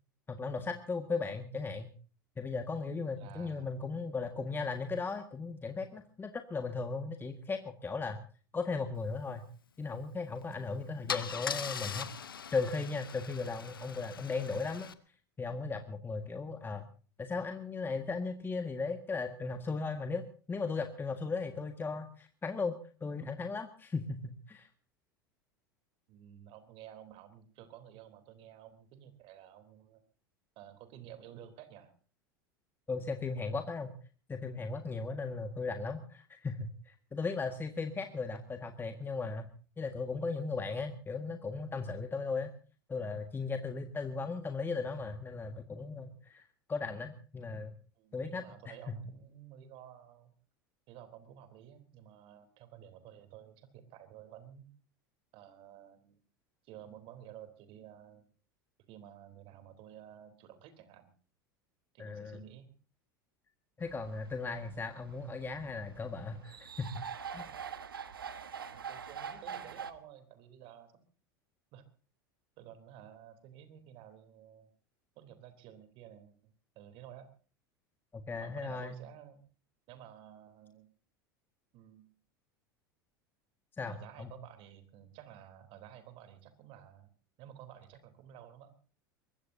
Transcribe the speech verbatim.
hoặc là ông đọc sách với, với bạn chẳng hạn. Thì bây giờ có nghĩa là giống như là mình cũng gọi là cùng nhau làm những cái đó, cũng chẳng khác, nó, nó rất là bình thường luôn, nó chỉ khác một chỗ là có thêm một người nữa thôi, chứ nó không khác, không có ảnh hưởng gì tới thời gian của mình hết. Trừ khi nha, trừ khi gọi là ông, ông gọi là ông đen đủi lắm á, thì ông mới gặp một người kiểu à, tại sao anh như này, sao anh như kia, thì đấy cái là trường hợp xui thôi. Mà nếu nếu mà tôi gặp trường hợp xui đó thì tôi cho thắng luôn, tôi thẳng thắn lắm. Ừ, ông nghe ông bảo ông chưa có người yêu mà tôi nghe ông cứ như vậy là ông ờ, có kinh nghiệm yêu đương phết nhỉ. Tôi xem phim Hàn Quốc á, không xem phim Hàn Quốc nhiều quá nên là tôi rành lắm. Tôi biết là xem phim khác người đọc, tôi thật thiệt, nhưng mà với lại tôi cũng có những người bạn á, kiểu nó cũng tâm sự với tôi thôi á. Tôi là chuyên gia tư tư vấn tâm lý với tụi nó mà, nên là tôi cũng có rành á, nên là tôi biết hết. Mà tôi thấy ông cũng lý do lý do của ông cũng hợp lý ấy. Nhưng mà theo quan điểm của tôi thì tôi chắc hiện tại tôi vẫn ờ, chưa muốn có người yêu đâu, trừ khi ờ, trừ khi mà người nào mà tôi ờ, chủ động thích chẳng hạn thì tôi sẽ suy Ừ. nghĩ. Thế còn à, tương lai thì sao, ông muốn ở giá hay là cỡ bợ? Tôi chưa nghĩ tới việc đấy đâu ông ơi, tại vì bây giờ tôi còn ờ, suy nghĩ đến khi nào thì tốt nghiệp ra trường này kia này. Ừ, thế thôi á. Ok Ờ, có thế lẽ là tôi thôi. sẽ, nếu mà ừm, ở Sao giá hay ông? có vợ thì chắc là ở giá hay có vợ thì chắc cũng là, nếu mà có vợ thì chắc là cũng lâu lắm ạ.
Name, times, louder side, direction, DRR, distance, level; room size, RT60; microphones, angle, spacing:
voice 1, 0.3-1.9 2.4-8.2 8.5-9.4 9.8-12.1 12.5-14.9 15.4-16.9 17.2-20.2 20.5-24.7 32.9-33.9 34.3-42.5 42.9-47.7 48.1-49.0 62.0-62.4 63.8-66.9 67.3-67.5 78.1-78.9 83.8-84.3, left 4 dB, 20° left, 6 dB, 1.7 m, -37 dB
voice 2, 3.2-3.7 26.1-30.0 30.6-31.9 48.0-50.3 50.9-54.7 55.3-56.2 56.6-58.2 58.9-61.1 61.9-62.7 68.7-70.9 71.7-71.8 72.6-74.7 75.2-77.3 78.4-79.4 79.9-80.9 81.7-82.1 83.9-87.1 87.4-88.7, right 10 dB, 50° right, 9 dB, 3.5 m, -53 dB
Car / Engine starting / Idling, 10.4-10.6 11.1-14.9, left 7 dB, 85° left, 1.1 m, -40 dB
sound 1, 63.8-69.9, right 7 dB, 85° right, 1.3 m, -45 dB
23.0 x 21.5 x 2.7 m, 0.40 s
figure-of-eight pair, 80°, 11 cm